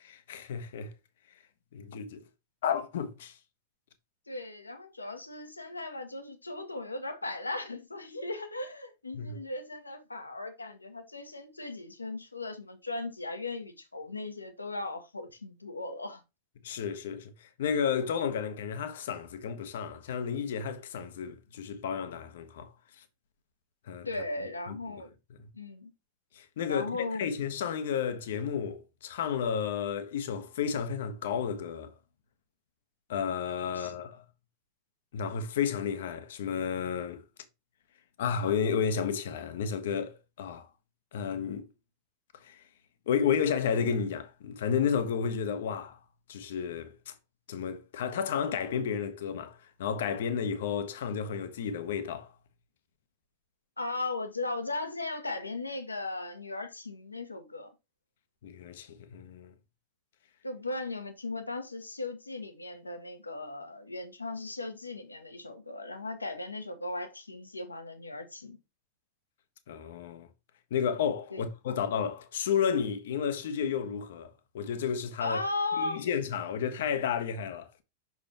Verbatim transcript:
林志杰。对，然后主要是现在吧，就是周董有点摆烂，所以林志杰现在反而感觉他最新这几圈出的什么专辑啊、愿与愁那些都要好听多了。是是是，那个周董感觉感觉他嗓子跟不上，像林俊杰他嗓子就是保养的还很好，他他对，然后嗯，那个他他以然后前上一个节目唱了一首非常非常高的歌，呃，然后非常厉害，什么啊，我也我也想不起来了那首歌啊，嗯、我我有想起来再跟你讲，反正那首歌我会觉得哇，就是怎么他他常常改编别人的歌嘛，然后改编了以后唱就很有自己的味道。啊，我知道，我知道，之前要改编那个《女儿情》那首歌。女儿情，嗯，就不知道你有没有听过，当时《西游记》里面的那个原创是《西游记》里面的一首歌，然后他改编那首歌我还挺喜欢的，《女儿情》。哦，那个哦，对，我我找到了，输了你，赢了世界又如何？我觉得这个是他的第一哦，现场，我觉得太大厉害了。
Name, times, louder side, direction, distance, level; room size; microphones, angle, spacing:
voice 1, 0.0-0.9 1.7-2.2 2.6-3.4 9.1-9.4 16.6-22.7 23.0-23.1 23.9-24.1 24.7-24.8 25.4-25.5 26.3-31.9 33.1-34.2 35.1-37.2 38.2-40.7 41.1-41.7 42.4-42.6 43.1-46.0 46.3-47.1 47.5-52.3 58.4-59.5 69.7-70.3 70.7-75.4 75.8-77.8, left 7 dB, 60° left, 1.0 m, -32 dB
voice 2, 4.3-16.2 24.0-25.1 25.5-25.9 26.7-27.3 33.7-33.9 53.8-57.7 60.4-68.6 71.3-71.8 75.2-76.0, left 2 dB, 80° left, 1.2 m, -37 dB
6.3 x 5.8 x 2.8 m
figure-of-eight pair, 90°, 0 cm